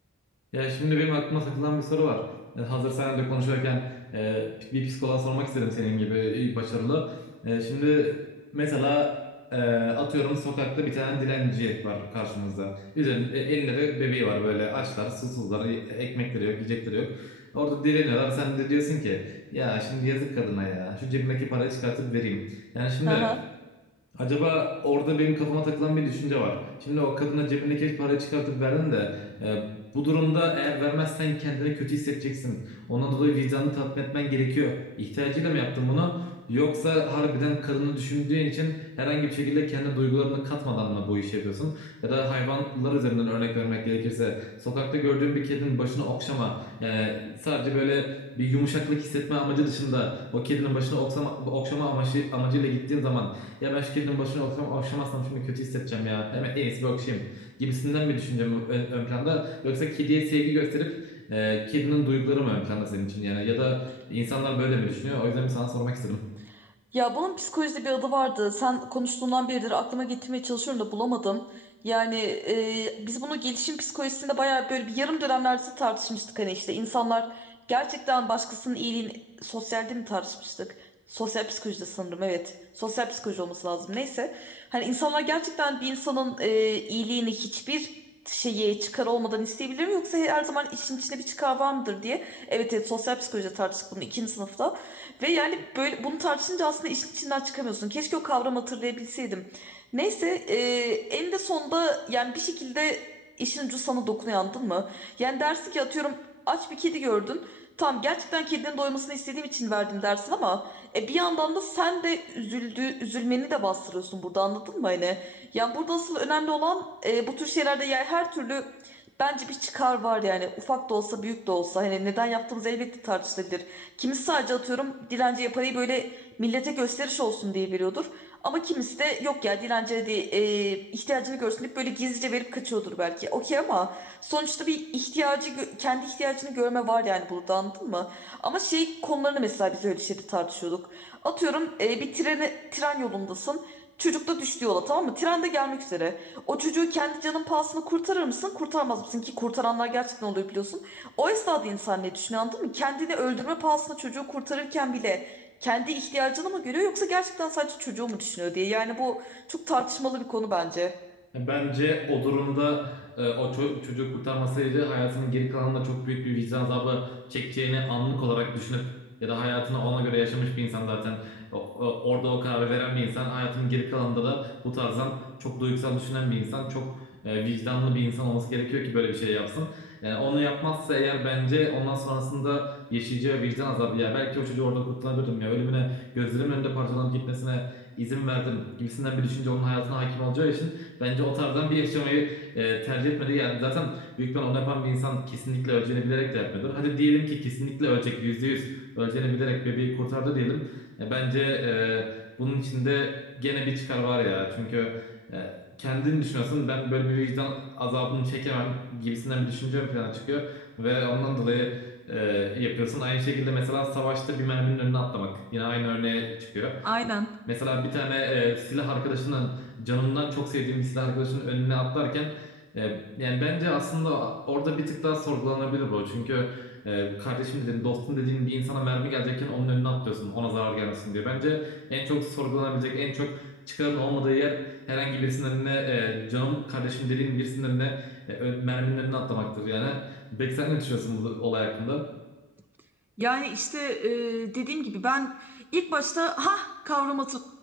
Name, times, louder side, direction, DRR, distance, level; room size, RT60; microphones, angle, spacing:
voice 1, 0.5-2.2 2.5-8.2 8.5-9.2 9.5-23.2 24.1-66.2 161.3-168.9 169.2-175.1 175.4-216.9 217.5-242.0, left 1 dB, 80° left, 0 dB, 1.4 m, -27 dB
voice 2, 23.1-23.4 66.9-79.1 79.4-87.9 88.3-103.0 103.4-106.2 106.5-160.9 216.8-217.3 243.2-247.4, right 1 dB, 10° right, 8 dB, 0.5 m, -29 dB
25.5 x 10.5 x 3.5 m, 1.1 s
head